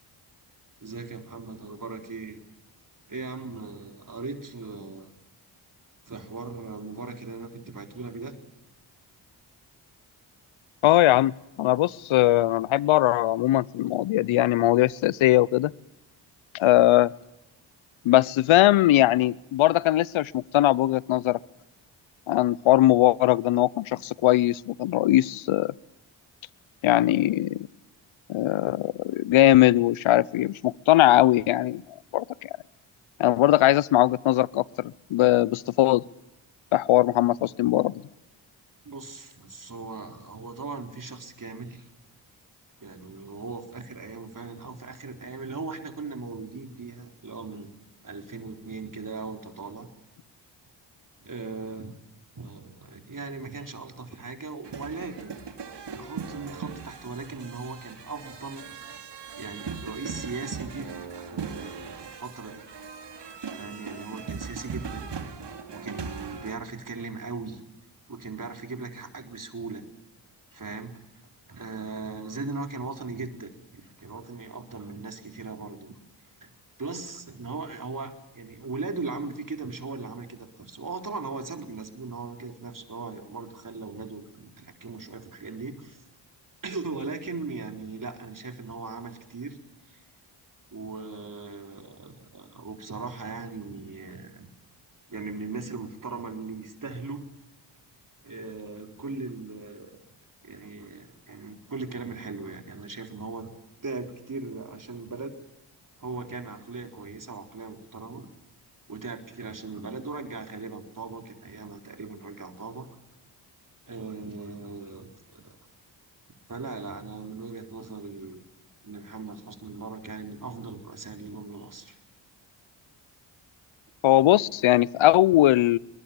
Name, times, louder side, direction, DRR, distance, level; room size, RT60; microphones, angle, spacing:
voice 1, 0.8-2.4 3.1-5.1 6.1-8.4 38.8-41.8 42.8-47.7 48.0-49.9 51.2-52.0 52.3-55.4 55.9-58.8 59.3-62.7 63.5-67.6 68.1-69.8 70.5-71.0 71.5-76.0 76.4-76.5 76.8-86.0 86.6-89.6 89.9-90.0 90.7-94.5 95.1-97.3 98.2-100.0 100.4-103.5 103.8-105.3 106.0-108.3 108.9-112.9 113.9-115.6 116.5-118.5 118.8-122.0, right 4 dB, 40° right, 5 dB, 4.1 m, -38 dB
voice 2, 10.8-11.3 11.6-15.7 16.5-17.1 18.0-21.4 22.3-25.7 26.8-27.7 28.3-31.8 32.1-32.5 33.2-36.0 36.7-37.9 124.0-125.8, left 15 dB, 75° left, 23 dB, 0.8 m, -20 dB
sound 1, 54.6-66.6, right 6 dB, 55° right, 2.8 m, -39 dB
22.0 x 22.0 x 8.8 m, 0.93 s
supercardioid pair, 45°, 49 cm